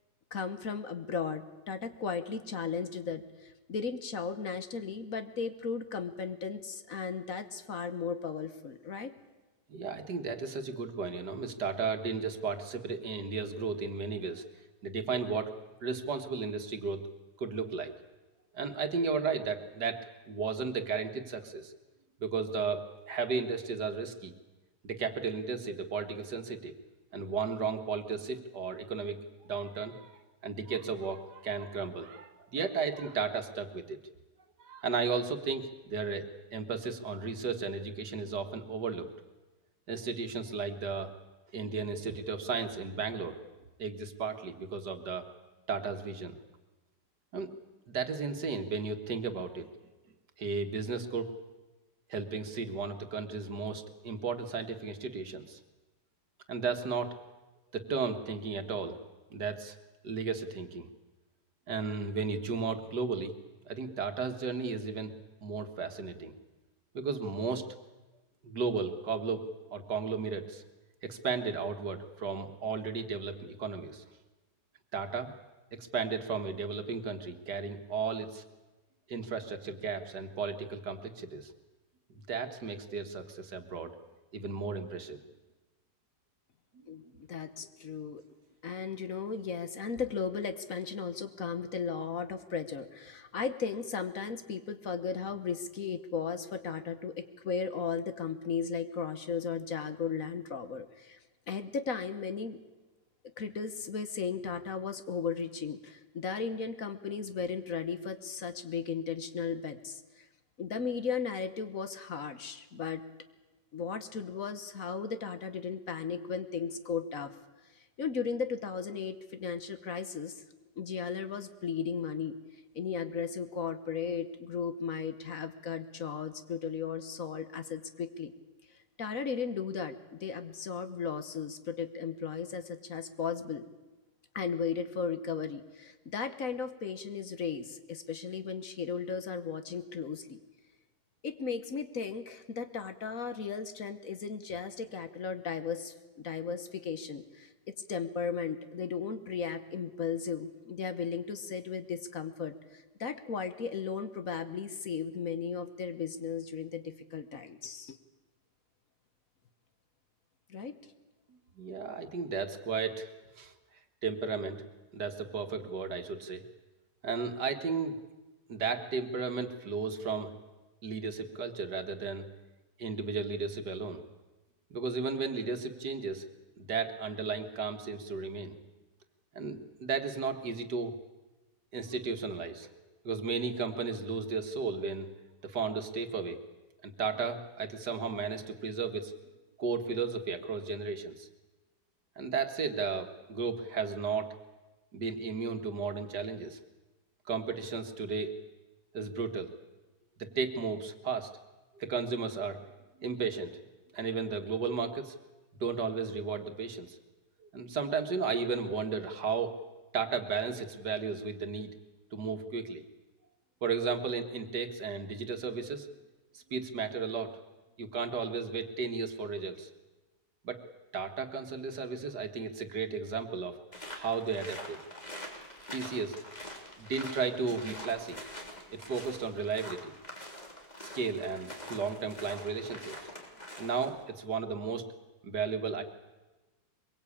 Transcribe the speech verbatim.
come from abroad. Tata quietly challenged that. They didn't shout nationally, but they proved competence, and that's far more powerful, right? Yeah, I think that is such a good point. You know, Miss Tata didn't just participate in India's growth in many ways. They defined what responsible industry growth could look like. And I think you're right that that wasn't the guaranteed success because the heavy industries are risky, the capital intensive, the political sensitive, and one wrong political shift or economic downturn and decades of work can crumble. Yet I think Tata stuck with it. And I also think their emphasis on research and education is often overlooked. Institutions like the Indian Institute of Science in Bangalore exist partly because of the Tata's vision. And that is insane when you think about it. A business group helping seed one of the country's most important scientific institutions. And that's not the term thinking at all, that's legacy thinking. And when you zoom out globally, I think Tata's journey is even more fascinating because most global conglo- or conglomerates expanded outward from already developed economies. Tata expanded from a developing country carrying all its infrastructure gaps and political complexities. That makes their success abroad even more impressive. That's true. And you know, yes, and the global expansion also come with a lot of pressure. I think sometimes people forget how risky it was for Tata to acquire all the companies like Crochers or Jaguar Land Rover. At the time, many critics were saying Tata was overreaching. Their Indian companies weren't ready for such big intentional bets. The media narrative was harsh, but what stood was how the Tata didn't panic when things got tough. You know, during the two thousand eight financial crisis, G L R was bleeding money. Any aggressive corporate group might have cut jobs brutally or sold assets quickly. Tata didn't do that. They absorbed losses, protect employees as much as possible, and waited for recovery. That kind of patience is race, especially when shareholders are watching closely. It makes me think that Tata real strength isn't just a capital or diverse, diversification. It's temperament. They don't react impulsive. They are willing to sit with discomfort. That quality alone probably saved many of their business during the difficult times. Right? Yeah, I think that's quite temperament. That's the perfect word, I should say. And I think that temperament flows from leadership culture rather than individual leadership alone. Because even when leadership changes, that underlying calm seems to remain. And that is not easy to institutionalize because many companies lose their soul when the founders step away. And Tata, I think, somehow managed to preserve its core philosophy across generations. And that said, the group has not been immune to modern challenges. Competitions today is brutal. The tech moves fast, the consumers are impatient, and even the global markets don't always reward the patience. And sometimes, you know, I even wondered how Tata balanced its values with the need to move quickly. For example, in, in techs and digital services, speeds matter a lot. You can't always wait ten years for results. But Tata Consulting Services, I think it's a great example of how they adapted. T C S didn't try to be flashy. It focused on reliability, scale, and long-term client relationships. Now it's one of the most valuable I-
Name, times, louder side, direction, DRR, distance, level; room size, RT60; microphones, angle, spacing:
voice 1, 0.3-9.1 86.9-87.0 87.3-88.2 88.6-101.2 101.5-102.6 103.4-110.2 110.6-113.0 113.7-117.3 117.8-120.4 120.8-122.3 122.7-128.3 129.0-133.6 134.3-140.4 141.2-158.0 160.5-160.9, left 6 dB, 55° left, 11 dB, 1.5 m, -36 dB
voice 2, 9.7-14.5 14.8-15.5 15.8-17.0 17.4-17.9 18.5-20.0 20.3-21.7 22.2-24.3 24.8-26.7 27.1-34.0 34.6-39.1 39.9-41.1 41.5-43.4 43.8-45.2 45.7-46.3 47.3-47.5 47.9-49.7 50.4-51.3 52.1-55.6 56.5-57.2 57.7-59.0 59.3-59.8 60.0-60.9 61.7-63.4 63.7-65.1 65.4-66.3 66.9-67.7 68.4-70.6 71.0-74.0 74.9-75.3 75.7-78.4 79.1-81.5 82.3-83.9 84.3-85.2 86.7-87.1 161.3-163.1 163.4-163.5 164.0-164.6 164.9-166.4 167.0-168.0 168.5-170.3 170.8-172.2 172.8-174.0 174.7-176.2 176.6-178.6 179.4-180.9 181.7-182.7 183.0-185.1 185.4-186.4 186.8-189.1 189.6-191.3 192.2-194.3 194.9-196.6 197.3-198.3 198.9-199.5 200.2-201.3 201.8-202.6 203.0-203.6 203.9-205.2 205.6-207.0 207.5-209.6 209.9-211.7 212.1-212.8 213.6-215.9 216.3-217.3 217.8-219.7 220.4-220.6 220.9-223.6 223.9-224.8 225.7-226.2 226.8-228.2 228.7-229.9 230.8-233.1 233.6-234.8 235.2-235.8, right 5 dB, 75° right, 7 dB, 2.1 m, -34 dB
sound 1, 223.7-234.0, equal, 25° left, 3.5 m, -45 dB
23.0 x 22.5 x 8.6 m, 1.1 s
omnidirectional pair, 1.8 m